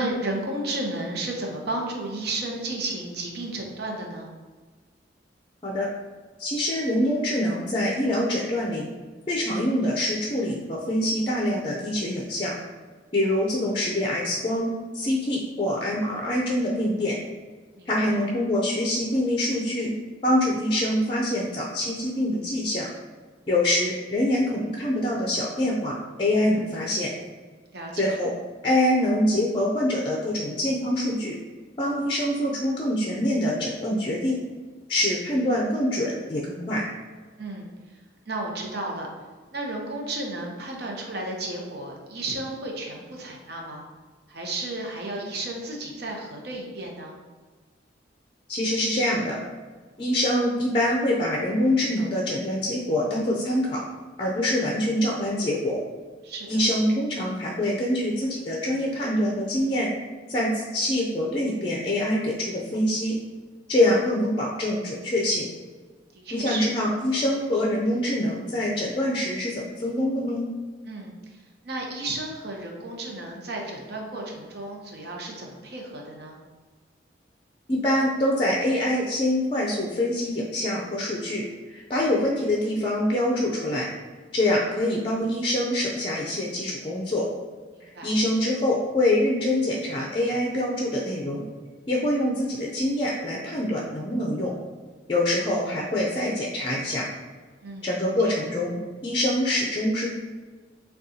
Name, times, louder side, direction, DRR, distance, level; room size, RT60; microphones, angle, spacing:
voice 1, 0.0-4.3 17.8-18.2 27.7-28.2 37.4-38.0 38.3-39.1 39.5-43.8 44.3-47.2 56.2-56.6 66.1-66.7 70.8-76.4 87.7-88.2 97.6-98.4, right 2 dB, 60° right, 0 dB, 0.8 m, -33 dB
voice 2, 6.4-8.9 9.3-12.5 13.1-17.2 17.9-19.9 20.2-22.9 23.5-27.1 27.9-28.3 28.6-31.4 31.8-34.4 34.9-36.8 48.5-49.4 50.0-53.8 54.2-55.8 56.5-59.9 60.3-63.2 63.7-65.5 66.3-70.4 77.7-83.9 84.3-87.3 87.8-91.4 91.9-94.5 95.1-97.0 97.8-100.1, left 1 dB, 30° left, -2 dB, 0.5 m, -25 dB
6.5 x 2.3 x 2.7 m, 1.4 s
head